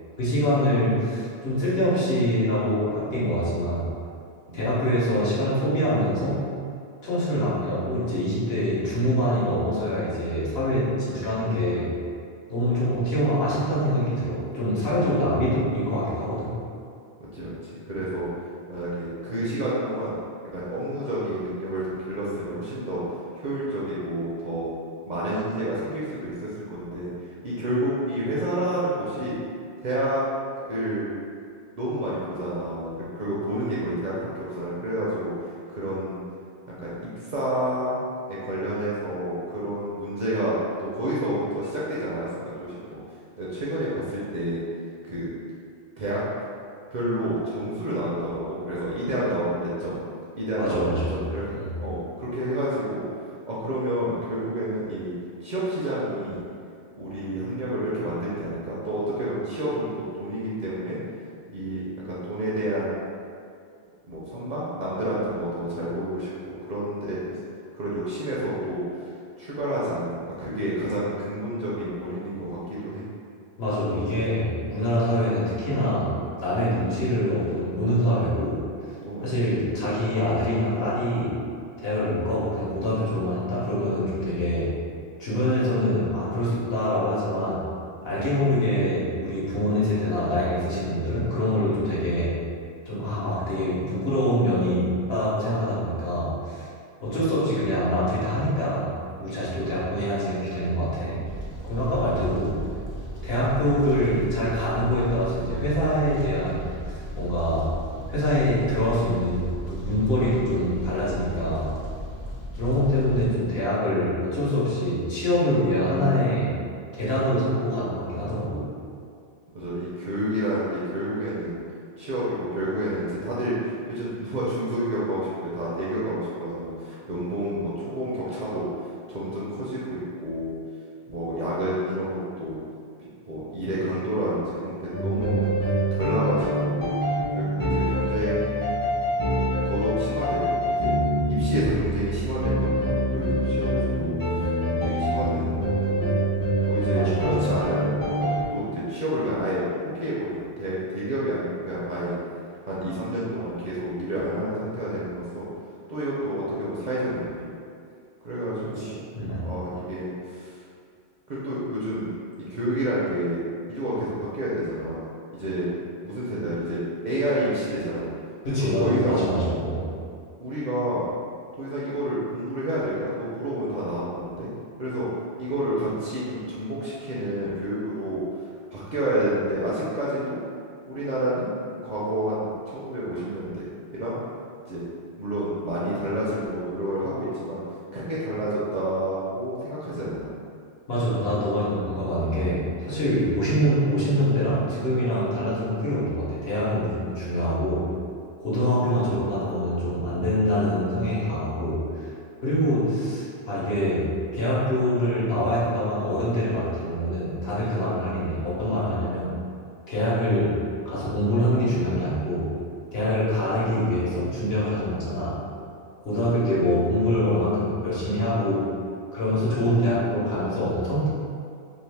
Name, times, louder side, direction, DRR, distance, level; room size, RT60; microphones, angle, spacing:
voice 1, 0.2-3.9 4.5-6.5 7.0-11.9 12.5-16.5 50.6-51.2 51.5-51.7 73.6-78.7 79.2-81.4 81.8-84.7 85.2-87.7 88.0-92.4 92.9-96.7 97.0-101.2 101.7-102.6 103.2-107.7 108.1-111.7 112.6-116.5 117.0-118.7 146.9-147.3 158.8-159.5 168.4-169.9 190.9-197.9 198.4-201.8 202.4-209.4 209.9-210.6 210.8-212.5 212.9-215.4 216.0-218.7 219.1-221.1, equal, 65° left, -8 dB, 1.0 m, -25 dB
voice 2, 17.3-18.3 18.7-20.1 20.5-24.7 25.0-29.4 29.8-30.2 30.6-31.1 31.8-35.3 35.7-36.2 36.8-38.0 38.3-42.3 42.6-43.0 43.4-44.6 45.0-45.3 46.0-46.2 46.9-50.0 50.4-51.5 51.8-53.0 53.5-55.1 55.4-56.4 57.0-61.0 61.5-63.0 64.1-67.4 67.7-69.1 69.4-73.0 79.0-79.7 119.5-121.6 122.0-130.6 131.1-132.6 133.3-135.5 135.9-136.9 137.3-138.8 139.3-141.0 141.3-146.2 146.6-152.2 152.6-155.5 155.9-157.5 158.2-158.9 159.4-160.6 161.3-162.1 162.5-163.4 163.7-165.0 165.3-165.7 166.0-168.1 168.6-169.6 170.4-171.1 171.6-174.5 174.8-175.1 175.4-180.4 180.9-181.5 181.8-183.7 183.9-184.2 184.7-184.8 185.2-187.6 187.9-190.3 216.1-216.3 219.2-219.8, right 1 dB, 55° right, -8 dB, 0.6 m, -29 dB
Fire, 101.3-113.2, equal, 85° left, 1.0 m, -36 dB
sound 1, 134.9-148.5, equal, 25° left, 0.4 m, -25 dB
2.7 x 2.5 x 3.2 m, 2.3 s
omnidirectional pair, 1.1 m